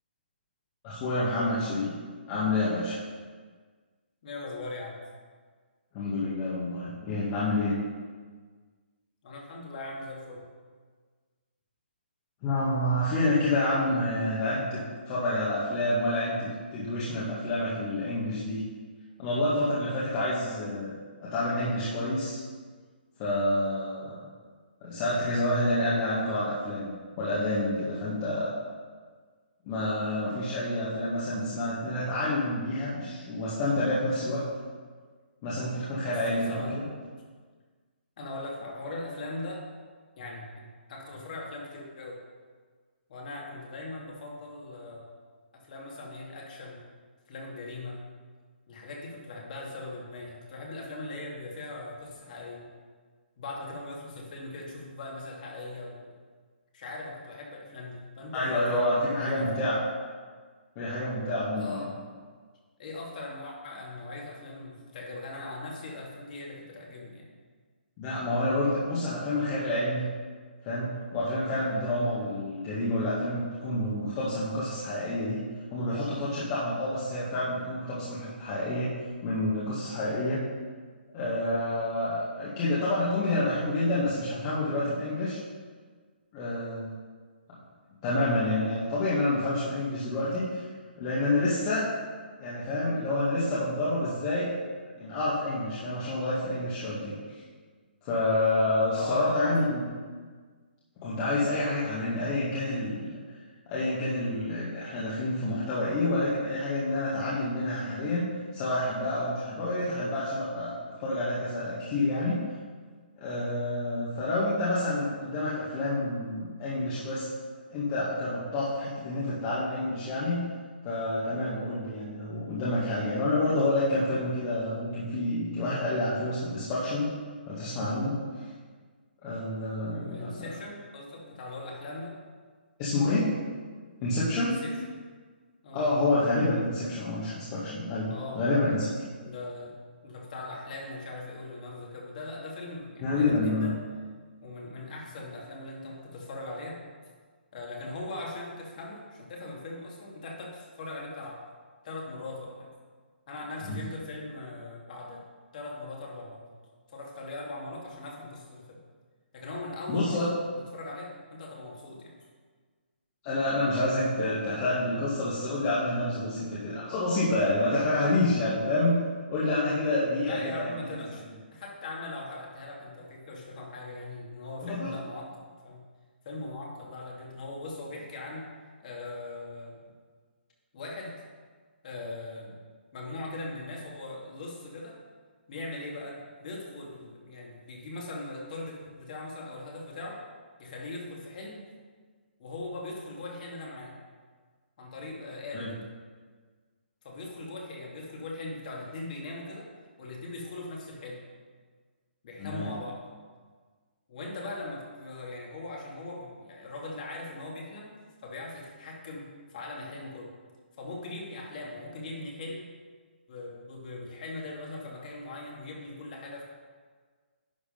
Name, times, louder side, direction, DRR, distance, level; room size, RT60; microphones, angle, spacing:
voice 1, 0.8-1.9 2.3-3.0 5.9-7.8 12.4-18.6 19.2-20.9 21.2-22.4 23.2-24.2 24.8-28.7 29.7-34.4 35.4-36.8 58.3-59.8 60.8-61.8 68.0-70.1 70.6-78.9 79.2-80.4 81.1-85.4 86.3-87.0 88.0-90.6 91.0-91.8 92.4-94.5 95.0-97.4 98.0-99.9 101.0-103.2 103.7-108.3 108.5-110.7 111.0-112.4 113.2-117.3 117.7-120.5 120.8-127.1 127.5-128.2 129.2-130.4 132.8-133.3 134.0-134.6 135.7-138.1 138.4-138.9 143.0-143.7 153.7-153.8 159.9-160.3 163.2-169.0 169.3-170.9 174.6-174.9 195.5-195.7 202.4-202.7, left 2 dB, 30° left, -9 dB, 2.1 m, -28 dB
voice 2, 4.2-5.0 9.2-10.5 36.0-36.7 38.2-39.6 40.2-42.2 43.1-45.1 45.5-46.8 47.3-48.0 48.7-52.6 53.4-56.1 56.7-59.7 61.6-61.9 62.8-67.3 98.9-99.6 129.9-132.1 134.4-134.8 135.6-136.0 138.1-138.4 139.2-139.8 140.0-143.8 144.4-146.8 147.5-151.4 151.8-152.7 153.3-155.2 155.5-156.5 156.9-158.8 159.3-160.3 160.7-162.1 170.2-175.8 176.2-178.4 178.8-179.9 180.7-181.2 181.8-182.6 182.9-185.0 185.5-190.2 190.6-191.6 192.4-193.9 194.8-195.8 197.0-199.7 200.0-201.2 202.2-203.0 204.1-207.9 208.2-210.3 210.8-212.7 213.3-216.4, left 2 dB, 50° left, -2 dB, 2.6 m, -40 dB
11.0 x 5.0 x 5.3 m, 1.5 s
hypercardioid pair, 150°, 6 cm